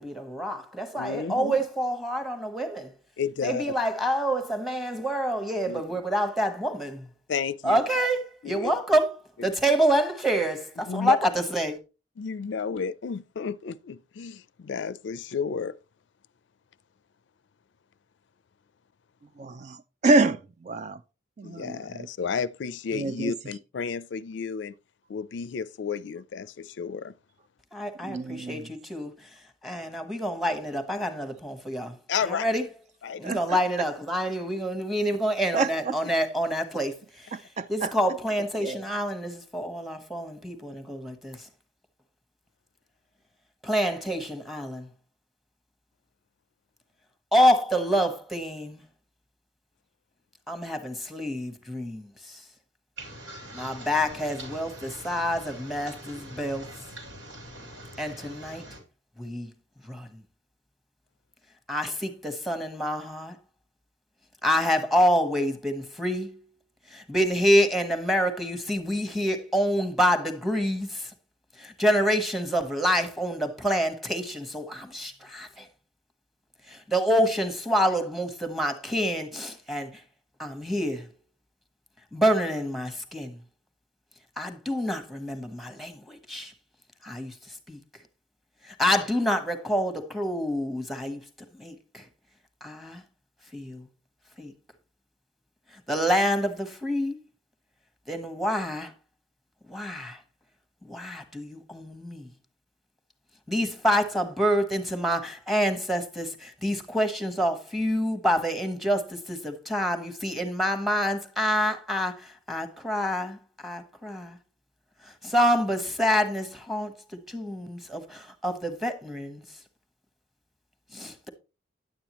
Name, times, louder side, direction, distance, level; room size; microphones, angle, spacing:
voice 1, 0.0-3.0 3.4-7.1 7.6-11.8 27.7-32.7 33.2-41.5 43.6-44.9 47.3-48.8 50.5-52.5 53.5-56.7 58.0-58.6 59.2-59.5 59.8-60.2 61.7-63.4 64.4-66.4 66.9-71.1 71.5-75.7 76.6-80.0 80.4-81.1 82.1-83.4 84.4-86.5 87.0-88.0 88.6-92.1 92.6-93.0 93.5-93.9 94.4-94.5 95.7-97.2 98.1-98.9 99.7-100.2 100.8-102.3 103.5-114.4 115.0-119.6 120.9-121.3, equal, ahead, 1.1 m, -27 dB
voice 2, 1.0-1.6 3.2-3.6 5.7-5.8 7.3-7.8 8.4-8.7 10.9-11.2 12.2-15.8 21.4-24.7 25.1-27.1 32.1-32.5 33.0-33.4 36.0-36.1, left 6 dB, 70° left, 0.4 m, -32 dB
voice 3, 19.4-19.8 20.0-20.4 20.7-21.0 21.4-21.8 23.0-23.3 28.1-28.6 33.2-33.4 35.5-35.7 37.6-37.9 38.6-38.8, right 2 dB, 40° right, 0.4 m, -25 dB
sound 1, 53.0-58.8, right 1 dB, 90° right, 2.9 m, -43 dB
9.8 x 8.6 x 3.0 m
head